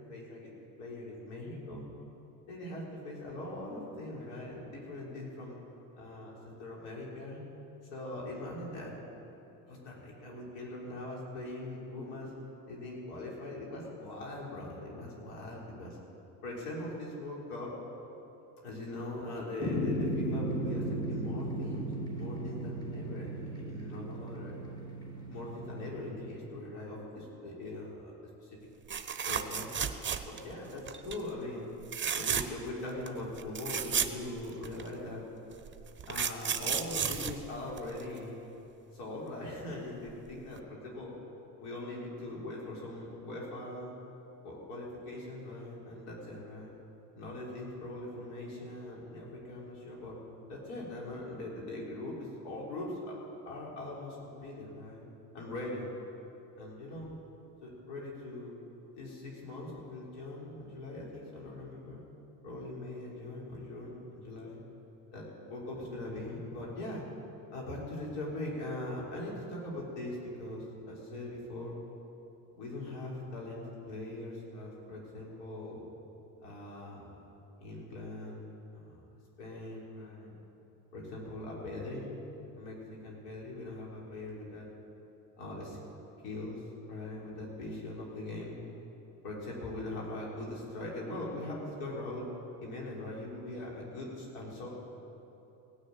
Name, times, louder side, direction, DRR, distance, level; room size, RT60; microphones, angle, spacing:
voice 1, 0.1-0.5 0.8-1.8 2.5-5.6 6.0-7.4 7.9-8.9 9.7-12.3 12.7-16.0 16.4-17.7 18.6-24.5 25.3-28.1 28.4-28.5 29.2-29.7 30.2-31.7 32.1-35.2 36.1-38.3 38.9-41.1 41.6-43.9 44.4-46.7 47.2-50.2 50.5-53.2 53.5-55.0 55.3-55.9 56.6-57.2 57.6-58.5 59.0-62.0 62.4-64.6 65.1-67.0 67.5-71.8 72.6-75.8 76.4-77.2 77.6-78.5 78.7-79.0 79.4-80.3 80.9-82.1 82.6-84.6 85.4-85.8 86.2-88.6 89.2-92.3 92.6-94.7, left 1 dB, 80° left, -4 dB, 3.9 m, -41 dB
sound 1, 19.6-26.1, right 1 dB, 10° left, 2.1 m, -36 dB
sound 2, 28.9-30.5 30.9-31.2 31.8-32.7 33.1-33.2 33.4-34.9 35.6-38.2 40.1-40.3 40.6-40.7, right 7 dB, 25° right, 0.9 m, -33 dB
17.0 x 6.5 x 8.6 m, 3.0 s
supercardioid pair, 75°, 45 cm